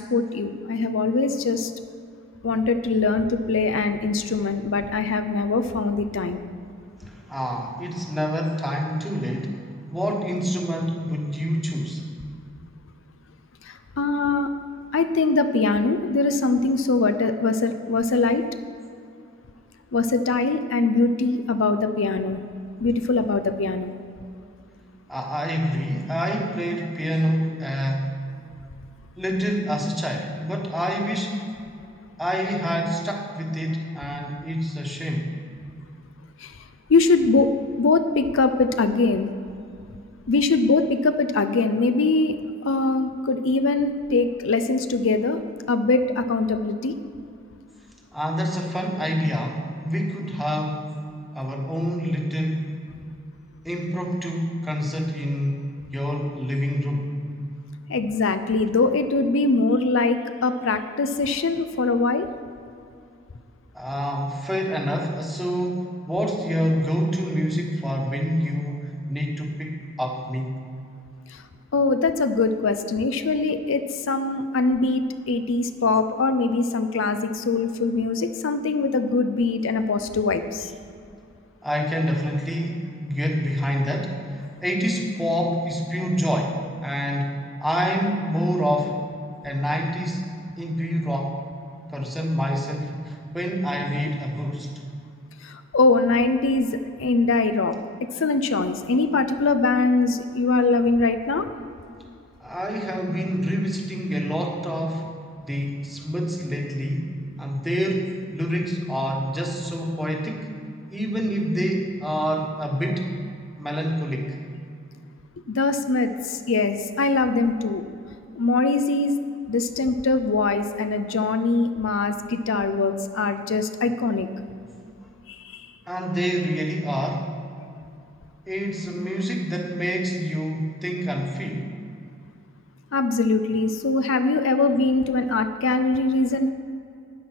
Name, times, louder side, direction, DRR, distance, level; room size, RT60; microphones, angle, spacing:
voice 1, 0.0-1.7 2.4-6.4 13.6-14.5 14.9-18.4 19.9-22.4 22.8-23.9 36.4-36.6 36.9-37.5 37.8-39.3 40.3-45.4 45.7-46.9 57.9-62.3 71.3-71.4 71.7-80.7 95.4-96.7 97.0-97.8 98.2-101.5 115.5-117.8 118.4-119.1 119.5-124.3 125.3-125.7 132.9-136.5, left 3 dB, 80° left, 10 dB, 0.6 m, -22 dB
voice 2, 7.0-9.5 9.9-12.0 25.1-28.1 29.2-31.4 32.2-35.3 48.1-50.9 51.3-52.8 53.6-55.6 55.9-57.1 63.7-70.5 81.6-87.3 87.6-88.9 89.4-90.2 90.6-91.3 91.9-94.7 102.4-105.1 105.4-107.1 107.4-110.5 110.9-113.1 113.6-114.3 125.8-127.3 128.5-131.7, equal, ahead, -1 dB, 1.3 m, -26 dB
10.5 x 9.5 x 5.9 m, 2.4 s
head